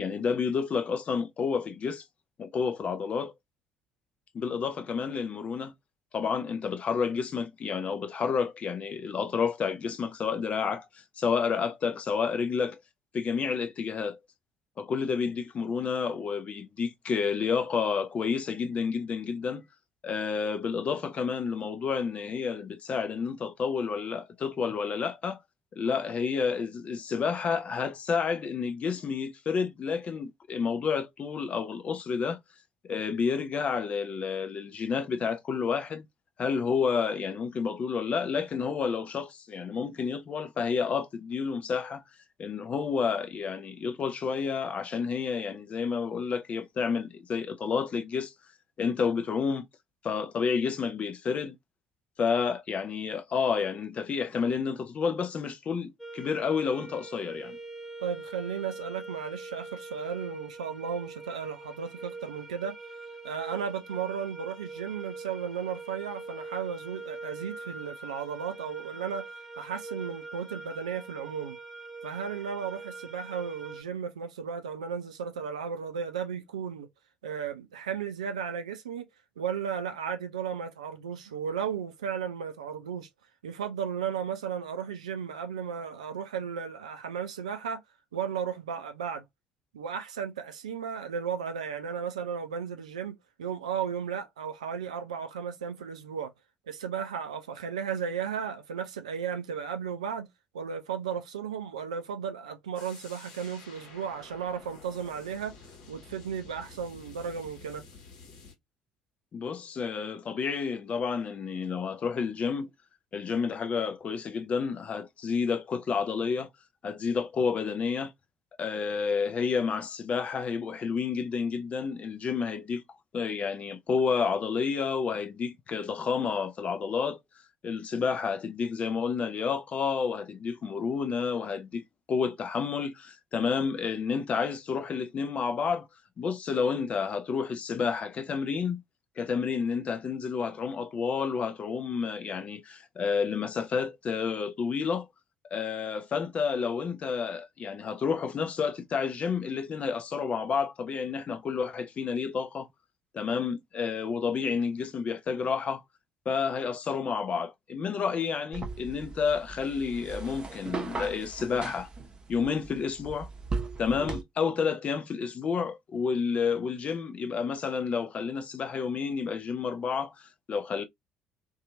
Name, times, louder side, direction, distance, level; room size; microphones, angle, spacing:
voice 1, 0.0-2.0 2.4-3.3 4.3-5.7 6.1-12.8 13.1-14.2 14.8-19.6 20.0-25.4 25.8-32.4 32.8-36.1 36.4-42.0 42.4-48.3 48.8-49.7 50.0-51.6 52.2-57.6 109.3-112.7 113.1-116.5 116.8-118.1 118.6-122.8 123.1-127.2 127.6-135.9 136.2-138.8 139.2-145.1 145.5-152.7 153.1-155.8 156.3-161.9 162.3-163.3 163.8-170.8, left 6 dB, 40° left, 0.5 m, -30 dB
sound 1, 56.0-73.8, right 3 dB, 5° left, 1.1 m, -43 dB
voice 2, 58.0-62.8 63.2-69.3 69.6-71.6 72.0-76.9 77.2-79.1 79.4-83.1 83.4-87.8 88.1-89.2 89.7-96.3 96.7-100.3 100.5-105.5 105.9-107.8, right 7 dB, 75° right, 0.4 m, -35 dB
sound 2, 102.7-108.5, left 4 dB, 60° left, 1.0 m, -50 dB
sound 3, 158.5-164.2, right 4 dB, 25° right, 0.8 m, -38 dB
2.7 x 2.3 x 2.6 m
figure-of-eight pair, 50°, 4 cm